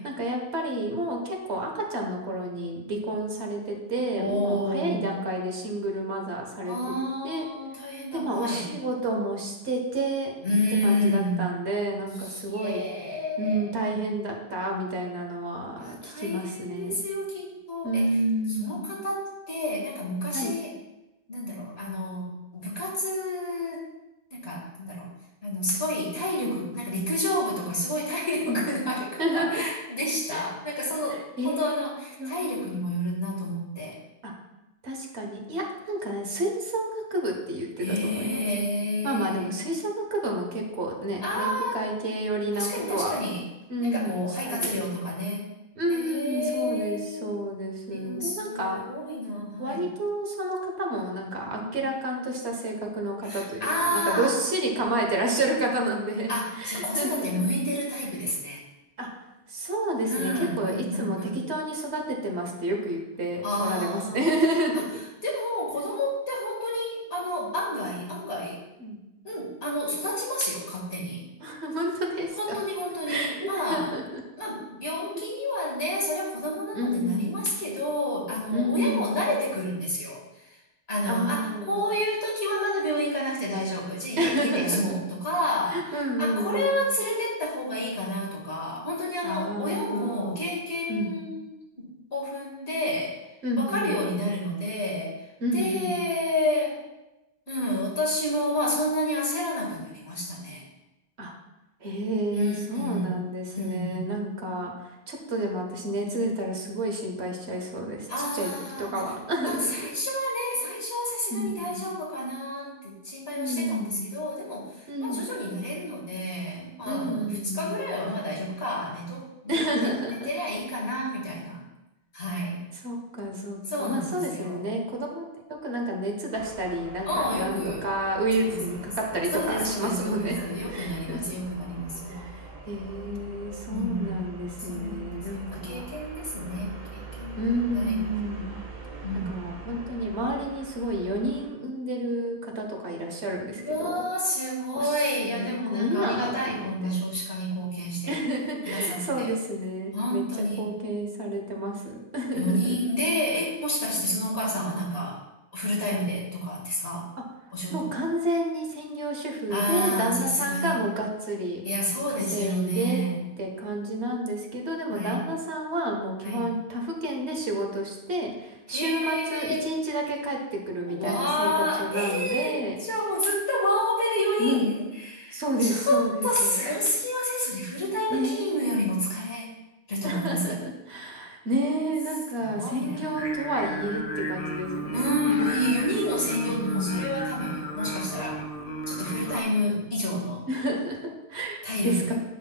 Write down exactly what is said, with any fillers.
なんかやっぱりもう結構赤ちゃんの頃に離婚されてて、もう早い段階でシングルマザーされてて、ああ、大変だ。で、まあお仕はい。事もしててうって感じだっーん。たんで、なんかすごい、うん、大変だったみたいなのいや、は聞き大ますね。変ですよ、きっと。うえ、そのん。方って、なんかはい。昔、なんだろう、あの、部活、なんか、なんだろう、あの、すごい体力、なんか陸上部とかすごい体力のある方でした。なんかその、え本当あの、ーと、体力にもよるなと思って。あ、確かに。いや、なんかね、吹奏楽部って言ってたと思います。まあまあ、でもへー。吹奏楽部も結構ね、体育あ会系寄りなこ確かにとは、確かに。うん、なんかこう、肺され活量とてる。かね。うん、そうです、へえ。そうです。でもで、なんすか、ごいな。はい。割とその方もなんかあっけらかんとした性格の方というか、なんかどっあしり構えてらっしゃる方なんで、あ、あ、じゃあ子育て向いてるタイプですね。あ、そうでうすね。結ん、構いうん、うん、つもうん。適当に育ててますってよく言っておられますね。ああ。まあ、でも子供って本当に、あの、案外、案外、うん。うん、あの、育ちますよ、勝手に。本当ですか？ 本当に本当に。まあ、まあ、病気にはね、それは子供なうのでなりん。ますけど、あうの、親も慣ん。れてくるんですよ。ああの、あ、こういあ。う時はまだ病院行かなくて大丈夫。じゃあ家、家で休もうとか、うんあ、これは連れてうんうん。った方がいいかなとか、本当にあの、親もああ。経うん。験を踏んで、うんうわかるようにん。なるので、うんうん。で、うん、私もまあそんなに焦らなくなりましたね。あ、へえ、うそうなん、んですね。なうん。んか、ちょっとでも私熱出たらすごい心配しちゃいそうです。ちっちゃい時とああ、かは。まあ最初はね、最初はさすうがに大丈ん。夫かなって心配うはしてたんですん。けど、でも、まあ徐うん。々に慣れるので、うまあふつかぐん。らいはまあ大丈夫か、寝と、寝、寝、寝てりゃいいかな、みたいな。はい。そっか、そっか。そうなんでまあそうですよすよ。ね。子供ってよくなんか熱出したり、なんかああ、よなんとく、かウイルスにかかったりとそうです、かしまそうです、すもんね。そうです。よくなります、よくなります。へえ、そうなうん、んですそうなんでね。すよ。まあ、なんか、経験ですね。経うー験。はい。ん。なんかうん。もう本当に周りにすごいよにん産んでる方とかいらっしゃるんですけど、わー、すもうごい。いや、でもなんかありがすごいなたい。本当と思って。少子化に貢献してくださっそうでて。すね。めっちゃ本当に貢献されてます。よにんで、え、もしかしてそのお母さんはなんか、フルタイムでとかですか？あ、お仕事。もう完全に専業主婦で、ああ、さ旦那さんがもすがに。うがっつりいや、そうですよ稼いでっね。て感じなんですけど、でもはい。旦那さんはもう基はい。本他府県で仕事して、週末へえ。いちにちだけ帰ってくるみたいな生わあ、え活なんで、ー、じゃあもうずっとワンオペで4もう、人。そうです、ちょっそうです。とすごすぎません？それフルタイム勤務よりねも疲れると思います。え。ねえ、なんすか専ごいな。業とはいえって感じですようね。ん、もうよにんの専業、もうそれは多分、もしかしたら、ちょっとフルタイム以上の体ですか？力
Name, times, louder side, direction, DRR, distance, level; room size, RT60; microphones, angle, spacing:
voice 1, 0.0-6.9 7.2-7.5 8.1-10.3 10.8-12.8 13.4-17.0 17.8-18.8 20.3-20.5 26.4-26.5 28.5-28.7 29.2-29.6 30.3-30.4 31.1-31.9 32.2-32.5 34.2-34.3 34.8-38.4 39.0-43.2 43.7-44.9 45.8-48.8 49.6-57.4 58.0-58.1 59.0-59.1 59.5-65.0 67.4-67.5 68.8-69.0 71.4-72.6 73.1-74.2 76.7-77.3 78.5-79.1 81.1-81.8 84.2-84.8 85.7-86.8 89.2-90.4 90.9-91.1 93.4-93.9 95.4-96.0 101.2-101.3 101.8-104.7 105.1-108.1 108.3-108.5 108.8-109.9 111.3-111.8 113.4-114.1 114.9-115.2 116.8-117.8 119.5-120.3 122.8-130.4 130.7-131.4 132.2-135.8 137.4-138.5 139.3-144.0 144.7-146.7 148.1-150.2 150.6-152.8 154.1-154.2 157.7-161.6 162.1-163.1 163.4-171.5 171.8-172.8 174.4-174.6 175.3-176.6 178.1-178.6 180.0-185.5 186.5-187.1 190.5-191.6 191.8-192.1, right 1 dB, 80° right, 1 dB, 1.4 m, -30 dB
voice 2, 4.2-5.1 6.6-8.7 10.4-11.5 12.3-13.6 15.7-18.0 18.6-20.7 21.3-23.9 24.3-25.1 25.4-34.0 37.8-39.5 41.2-41.8 42.5-43.4 43.8-45.5 45.9-47.4 47.9-49.8 51.4-51.7 53.2-54.4 56.3-58.6 60.1-61.4 63.4-64.3 64.7-64.8 65.2-68.6 69.2-71.2 72.4-73.9 74.4-80.6 80.9-91.5 91.8-91.9 92.1-93.2 93.6-95.1 95.5-96.8 97.5-100.6 102.3-103.2 103.5-104.0 108.1-109.0 109.4-121.6 122.1-122.6 123.7-124.7 127.0-127.8 128.4-128.8 129.0-132.3 133.7-134.2 134.7-137.4 137.7-138.0 139.0-139.5 143.5-148.1 148.7-149.3 149.9-150.7 152.3-155.2 155.5-157.1 157.5-157.9 159.5-160.8 161.6-163.2 164.9-165.2 166.2-166.5 168.7-169.7 170.9-179.5 179.9-180.6 182.4-183.2 184.9-188.4 188.9-190.4 191.6-192.1, left 1 dB, 70° left, -4 dB, 2.0 m, -29 dB
sound 1, 126.3-141.5, right 4 dB, 60° right, 1.2 m, -43 dB
Singing, 183.2-189.4, right 1 dB, 40° left, 0.7 m, -34 dB
9.7 x 5.5 x 2.2 m, 0.98 s
omnidirectional pair, 1.1 m